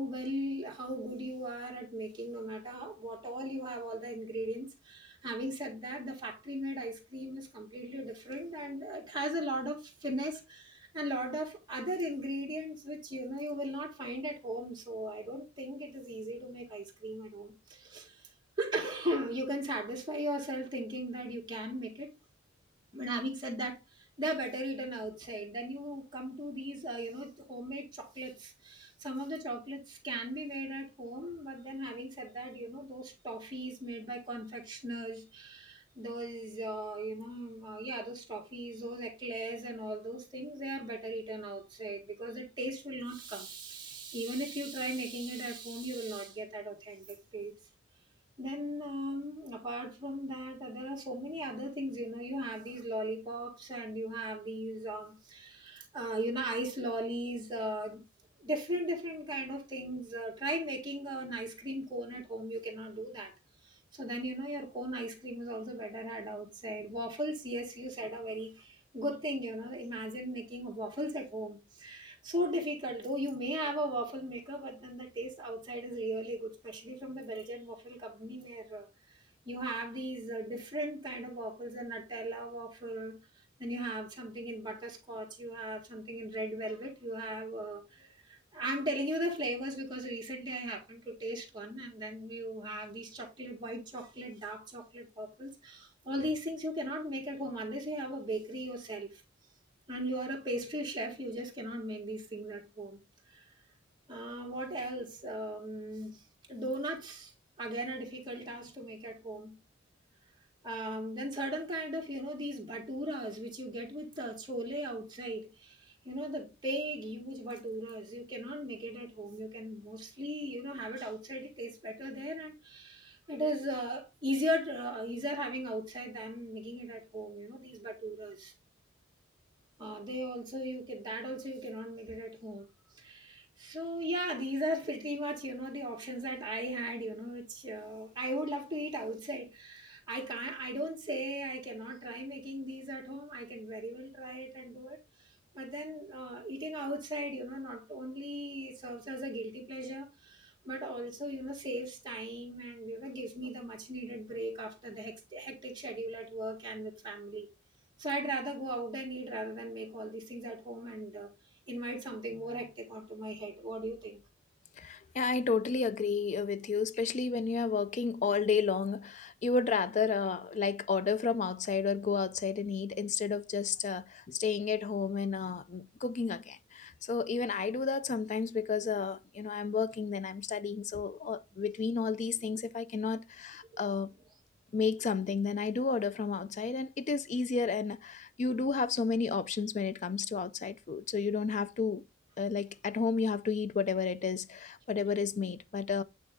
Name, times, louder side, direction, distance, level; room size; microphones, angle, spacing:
voice 1, 0.0-18.2 18.6-22.1 22.9-47.6 48.4-58.0 58.4-63.3 63.6-78.9 79.5-83.2 83.6-99.2 99.9-103.0 103.3-103.4 104.1-106.2 106.5-107.3 107.6-109.6 110.6-115.8 116.1-128.5 129.8-132.7 133.0-145.0 145.5-157.5 158.0-161.3 161.7-164.2 183.0-183.1 183.7-183.8, right 1 dB, 25° right, 1.9 m, -38 dB
voice 2, 164.8-184.1 184.7-192.0 192.4-196.0, left 5 dB, 40° left, 0.4 m, -32 dB
8.7 x 3.5 x 3.6 m
head